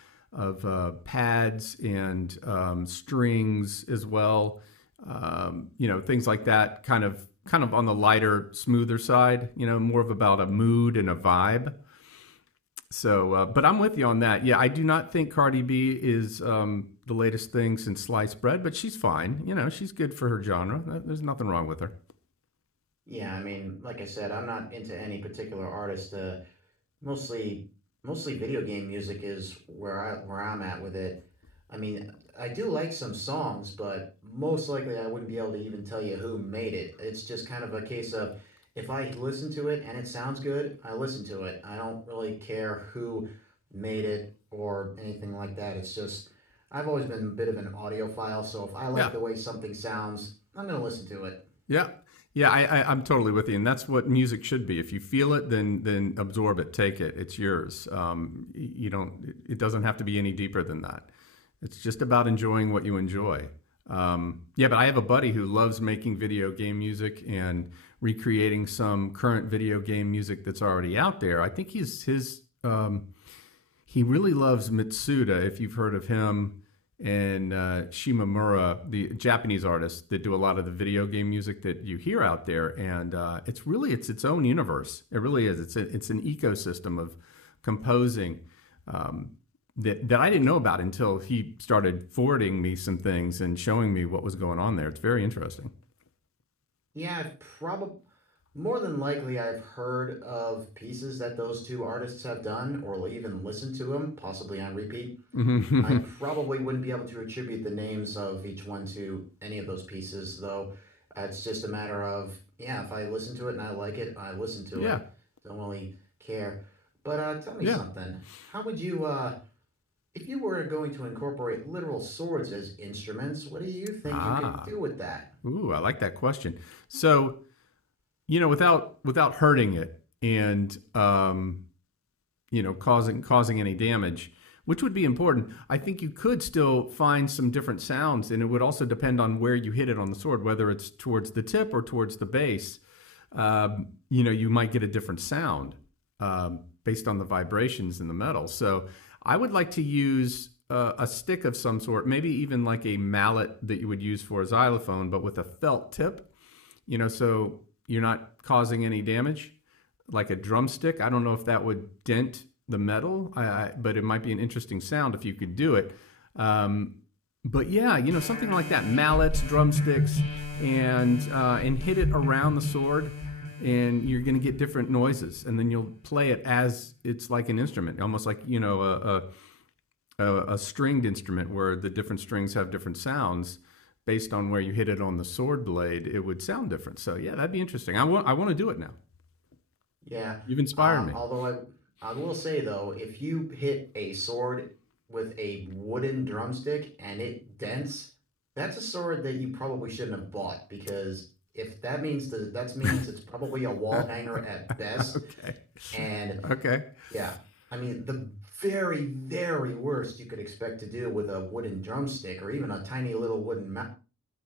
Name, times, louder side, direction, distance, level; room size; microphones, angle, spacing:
voice 1, 0.3-4.5 5.0-7.2 7.5-11.7 12.1-12.3 12.9-21.9 48.9-49.1 51.7-51.9 52.4-61.0 61.7-63.5 63.9-67.7 68.0-72.4 72.6-73.0 73.3-73.4 73.9-76.5 77.0-87.1 87.6-88.4 88.9-89.3 89.8-95.7 105.3-106.3 114.7-115.0 117.6-117.8 118.3-118.5 124.0-124.7 125.4-127.4 128.3-129.9 130.2-131.6 132.5-134.3 134.7-142.8 143.3-143.8 144.1-145.7 146.2-146.6 146.9-156.2 156.9-157.5 157.9-159.5 160.1-162.4 162.7-165.9 166.3-166.9 167.4-170.2 170.6-173.1 173.6-179.3 180.2-183.6 184.1-188.9 190.5-191.2 202.8-203.0 203.9-204.0 204.9-205.5 205.8-206.1 206.4-207.3, left 4 dB, 65° left, 0.8 m, -26 dB
voice 2, 23.1-26.5 27.0-27.6 28.0-31.1 31.7-32.0 32.3-43.4 43.7-44.2 44.5-46.2 46.7-50.3 50.5-51.3 96.9-97.9 98.5-105.1 105.8-114.9 115.4-115.9 116.2-116.5 117.0-118.1 118.4-119.3 120.2-125.2 190.0-191.6 192.0-194.6 195.1-198.1 198.6-201.2 201.5-205.1 205.9-206.5 207.1-207.3 207.7-213.8, equal, 10° right, 5.9 m, -34 dB
sound 1, 168.1-175.3 175.8-175.9, left 2 dB, 30° left, 7.0 m, -31 dB
20.5 x 13.5 x 3.1 m
head